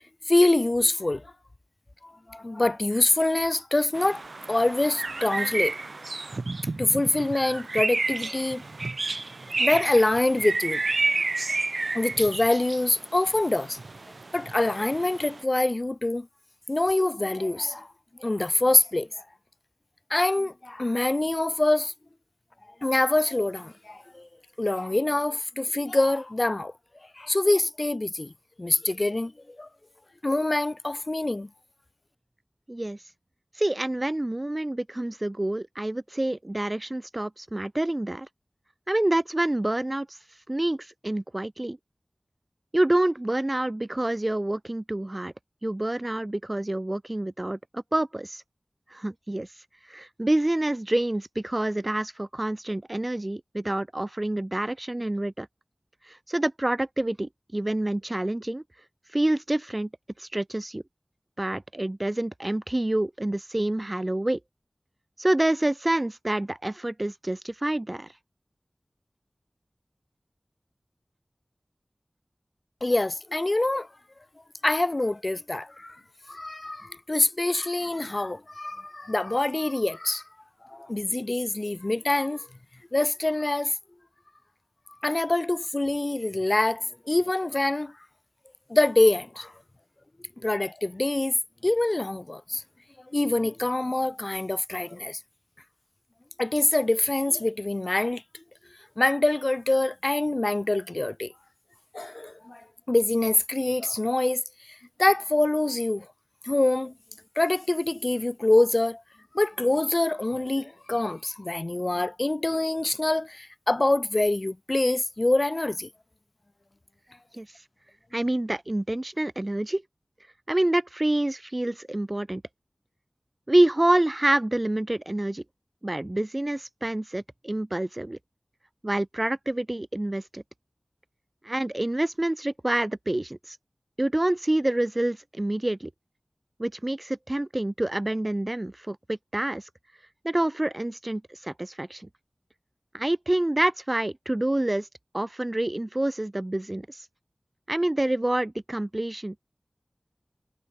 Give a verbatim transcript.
feel useful, but usefulness does not always translate to fulfillment, productivity when aligned with you, with your values often does. But alignment requires you to know your values in the first place. And many of us never slow down long enough to figure them out. So we stay busy, mistaking moment of meaning. Yes. See, and when movement becomes the goal, I would say direction stops mattering there. I mean, that's when burnout sneaks in quietly. You don't burn out because you're working too hard. You burn out because you're working without a purpose. Yes. Busyness drains because it asks for constant energy without offering a direction in return. So the productivity, even when challenging, feels different, it stretches you, but it doesn't empty you in the same hollow way. So there's a sense that the effort is justified there. Yes, and you know, I have noticed that too, especially in how the body reacts. Busy days leave me tense, restless, unable to fully relax even when the day ends. Productive days, even long ones, even a calmer kind of tiredness. It is the difference between ment- mental clutter and mental clarity. Busyness creates noise that follows you home. Productivity gave you closer, but closer only comes when you are intentional about where you place your energy. Yes. I mean, the intentional energy. I mean, that phrase feels important. We all have the limited energy, but busyness spends it impulsively, while productivity invests it. And investments require the patience. You don't see the results immediately, which makes it tempting to abandon them for quick tasks that offer instant satisfaction. I think that's why to-do list often reinforces the busyness. I mean they reward the completion.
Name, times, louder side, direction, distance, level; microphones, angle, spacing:
voice 1, 0.2-1.3 2.0-4.2 4.5-5.8 6.8-8.6 9.6-10.8 11.9-13.8 14.3-16.3 16.7-17.9 18.2-19.1 20.1-21.9 22.8-24.3 24.6-26.7 27.2-28.3 28.6-29.3 29.6-29.7 30.2-31.5 72.8-73.9 74.6-76.0 76.3-80.2 80.7-82.5 82.9-83.7 85.0-87.9 88.7-89.5 90.4-91.3 91.6-92.6 93.1-95.2 96.4-98.2 99.0-101.3 101.9-102.6 102.9-104.4 104.7-106.1 106.4-106.9 107.4-109.0 109.3-115.9, left 2 dB, 50° left, 1.6 m, -25 dB
sound 1, 3.9-15.4, right 3 dB, 85° right, 3.3 m, -31 dB
voice 2, 33.6-38.3 38.9-40.2 40.5-41.8 42.7-45.3 45.6-48.4 48.9-49.5 49.9-55.5 56.1-58.6 59.1-59.9 60.2-60.8 61.4-64.4 65.2-68.1 117.3-117.5 118.1-119.8 120.5-122.4 123.5-125.4 125.8-128.2 128.8-130.4 131.4-133.6 134.0-135.9 136.6-139.6 140.2-142.1 142.9-144.9 145.1-147.1 147.7-149.6, right 1 dB, 35° right, 0.8 m, -27 dB
wide cardioid pair, 45°, 0 cm